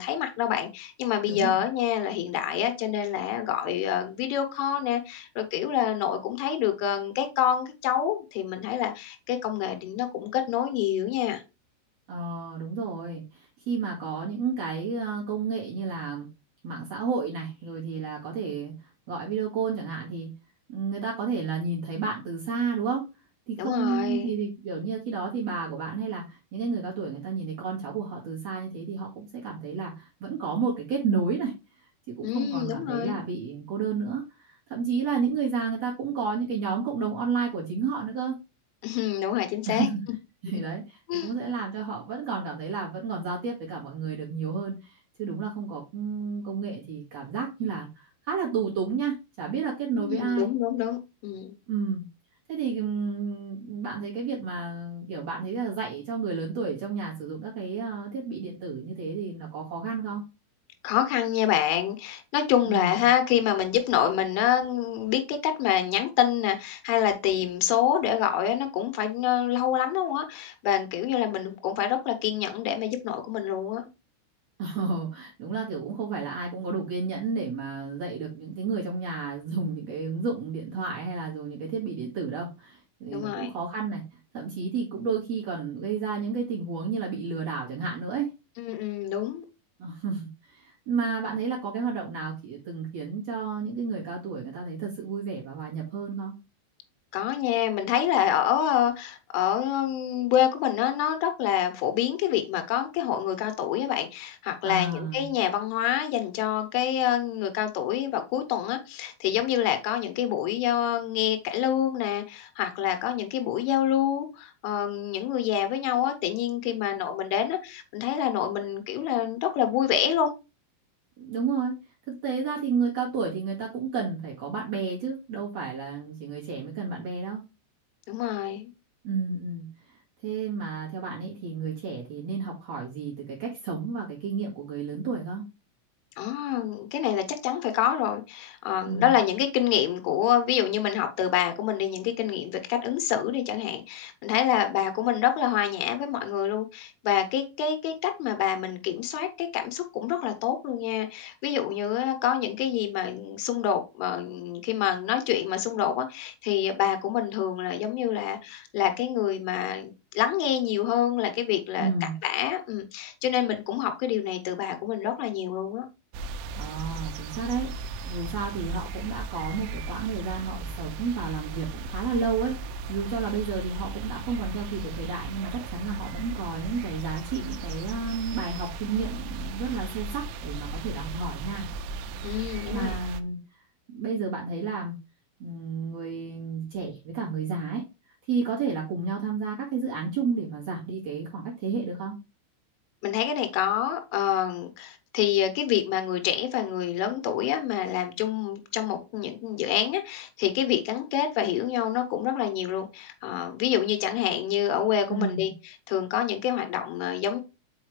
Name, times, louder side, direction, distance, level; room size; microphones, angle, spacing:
voice 1, 0.0-11.4 23.6-24.3 32.2-33.2 38.8-39.9 40.5-40.6 41.1-41.3 50.0-51.5 60.8-73.9 83.1-83.5 88.6-89.5 97.1-120.3 128.1-128.7 136.2-161.9 162.2-165.9 182.2-183.0 193.0-205.5 205.9-207.4, left 11 dB, 80° left, 3.5 m, -27 dB
voice 2, 1.3-1.6 12.1-16.3 16.6-18.7 19.1-20.3 20.7-23.0 23.5-31.5 32.2-38.3 39.6-40.0 40.4-50.5 51.7-52.0 52.5-60.2 62.6-63.0 74.6-84.0 84.3-88.3 89.8-96.3 104.6-105.3 121.2-121.7 122.1-127.4 129.0-129.7 130.2-135.4 138.8-139.1 161.8-162.1 166.6-167.7 168.0-172.6 172.9-181.6 182.7-183.4 183.9-184.9 185.4-187.8 188.3-192.1 205.1-205.5, right 5 dB, 70° right, 1.5 m, -31 dB
sound 1, 166.1-183.2, right 3 dB, 85° right, 3.0 m, -36 dB
6.6 x 5.3 x 3.2 m
omnidirectional pair, 5.9 m